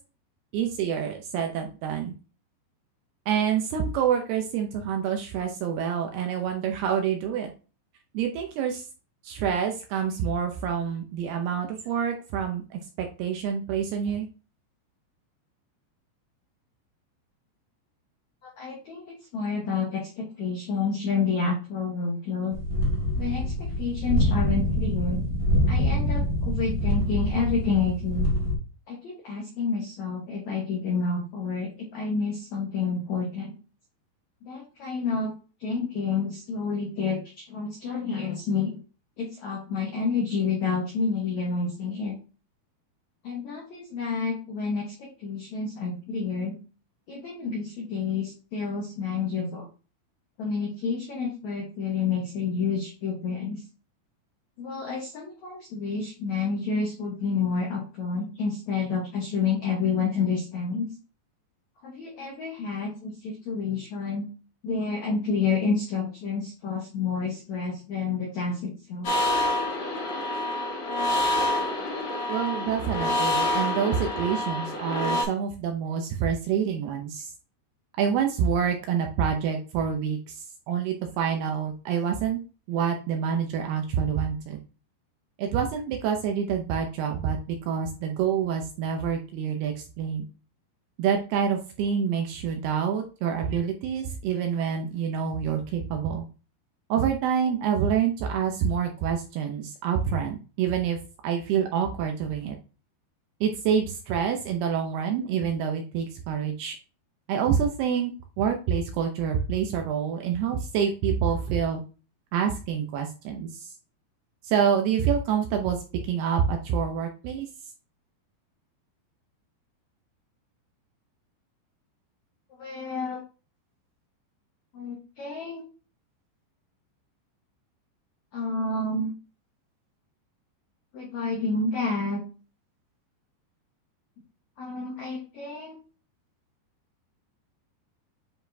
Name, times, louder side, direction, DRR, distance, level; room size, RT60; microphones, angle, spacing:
voice 1, 0.5-2.1 3.3-7.5 8.1-8.8 9.2-14.3 72.3-77.3 78.0-80.3 80.7-82.4 82.7-84.6 85.4-90.3 91.0-96.2 96.9-101.0 101.2-102.6 103.4-106.8 107.3-111.8 112.3-113.7 114.4-115.8 116.1-117.5, right 7 dB, 80° right, 4 dB, 2.4 m, -27 dB
voice 2, 18.4-22.6 23.1-25.2 25.7-28.3 28.9-33.5 34.4-35.3 35.6-38.8 39.2-42.1 43.2-46.6 47.1-49.7 50.4-53.6 54.6-60.9 61.8-64.2 64.6-69.1 122.6-123.2 124.7-125.6 128.3-129.1 130.9-132.2 134.6-135.8, left 4 dB, 75° left, -1 dB, 1.6 m, -29 dB
sound 1, 22.5-28.6, left 1 dB, 50° right, 1.4 m, -25 dB
sound 2, 69.0-75.2, left 1 dB, 45° left, 2.3 m, -27 dB
9.8 x 4.1 x 2.7 m, 0.34 s
omnidirectional pair, 5.2 m